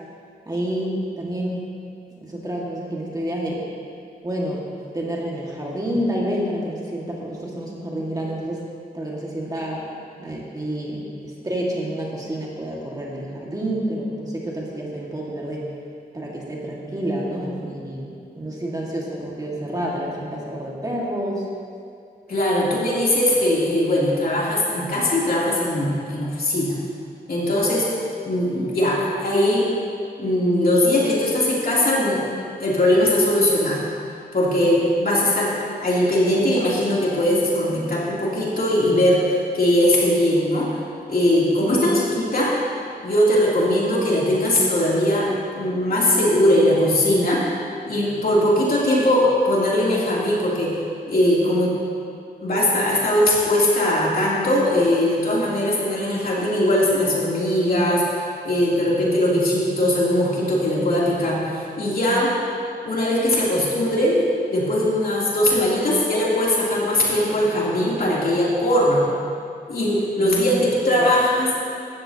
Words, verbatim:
Ahí también es otra cosa que esta idea de, bueno, tenerla en el jardín tal vez, para que no se sienta, porque nosotros tenemos un jardín grande, entonces para que no se sienta ahí estrecha en una cocina, pueda correr en el jardín, pero no sé qué otras ideas le puedo poner de, para que esté tranquila, ¿no? Y no se sienta ansiosa porque es cerrada, la gente hace de perros. Claro, tú me dices que, bueno, trabajas en casa y trabajas en, en oficina. Entonces, ya, ahí los días que tú estás en casa, el problema está solucionado, porque vas a estar ahí pendiente y imagino que puedes desconectar un poquito y ver que ella esté bien, ¿no? Eh, como está chiquita, yo te recomiendo que la tengas todavía más segura en la cocina y por poquito tiempo ponerla en el jardín, porque eh, como va a estar, ha estado expuesta a tanto, eh, de todas maneras tenerla en el jardín igual son las hormigas, eh, de repente los bichitos, algún mosquito que le pueda picar, y ya una vez que se acostumbre, después de unas dos semanitas ya le puedes sacar más tiempo al jardín para que ella corra. Y los días que tú trabajas,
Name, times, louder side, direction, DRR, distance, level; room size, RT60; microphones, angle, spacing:
voice 1, 0.5-1.6 2.2-3.6 4.2-4.7 4.9-8.6 8.9-9.8 10.2-15.7 16.1-21.5 27.7-27.8 41.4-41.8 70.2-70.6 71.0-71.1, right 1 dB, 20° right, -4 dB, 1.9 m, -29 dB
voice 2, 22.3-26.8 27.3-27.9 28.2-29.7 30.2-32.2 32.6-33.8 34.3-35.5 35.8-40.7 41.1-42.6 43.0-47.5 47.9-50.7 51.1-51.8 52.4-62.3 62.8-64.2 64.5-69.0 69.7-71.5, left 1 dB, 60° left, -6 dB, 3.2 m, -20 dB
17.0 x 13.0 x 2.9 m, 2.3 s
wide cardioid pair, 155°, 17 cm